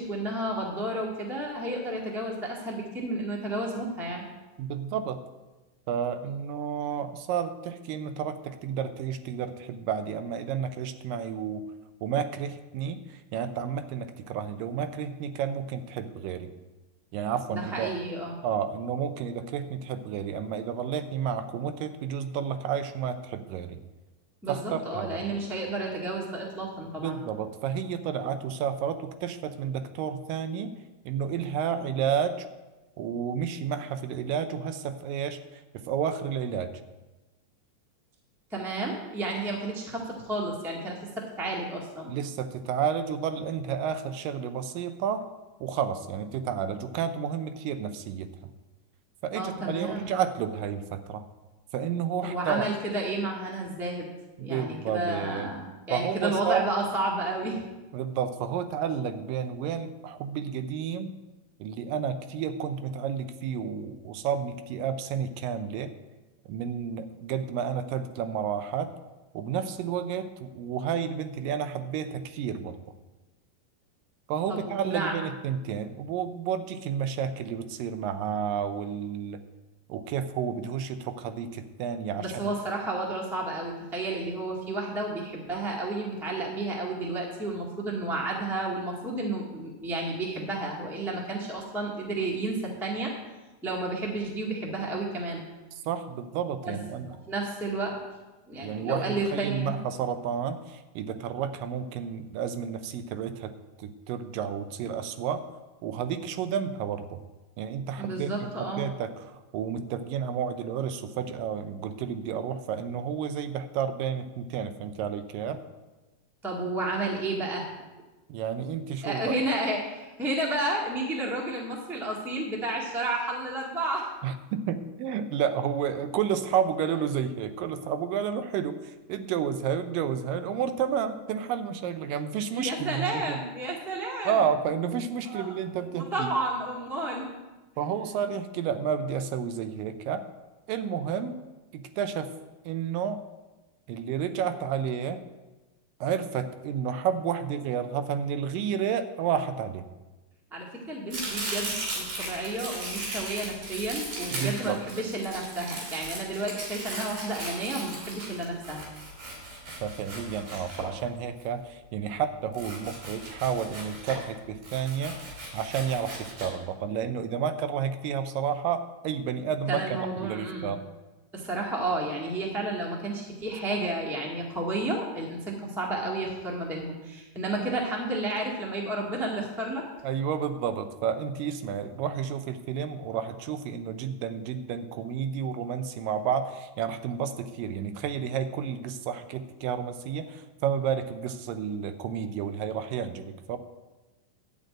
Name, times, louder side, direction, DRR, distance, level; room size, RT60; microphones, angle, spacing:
voice 1, 0.0-4.2 17.5-18.3 24.4-27.2 38.5-42.1 49.3-50.2 52.2-54.1 54.4-57.6 74.5-75.1 82.2-93.1 93.6-95.4 96.6-96.7 97.1-98.0 98.5-99.8 108.0-108.8 116.4-117.7 119.0-124.1 132.5-134.4 135.3-135.5 136.1-137.3 150.5-158.9 169.7-170.7 171.3-179.8, right 2 dB, ahead, -2 dB, 0.9 m, -31 dB
voice 2, 4.6-5.2 5.9-11.7 12.0-16.5 17.1-17.9 18.4-23.8 24.5-25.2 27.0-30.7 31.1-32.5 33.0-35.4 35.7-36.7 42.1-45.2 45.6-48.3 49.2-51.2 51.7-52.7 54.4-55.5 55.9-56.6 57.9-61.1 61.6-65.9 66.5-68.9 69.3-72.8 74.3-79.4 79.9-82.3 95.9-97.2 98.6-103.5 103.8-105.4 105.8-107.2 107.6-115.6 118.3-119.3 124.2-133.4 134.3-136.3 137.8-140.3 140.7-141.4 141.7-142.3 142.7-143.2 143.9-145.2 146.0-149.9 154.3-154.8 159.8-170.8 180.0-193.6, right 8 dB, 85° right, 9 dB, 2.4 m, -31 dB
Domestic sounds home sounds, 151.1-161.4 162.5-164.3 164.6-166.5, right 2 dB, 70° right, 4.7 m, -37 dB
11.5 x 5.2 x 8.6 m, 1.1 s
omnidirectional pair, 3.8 m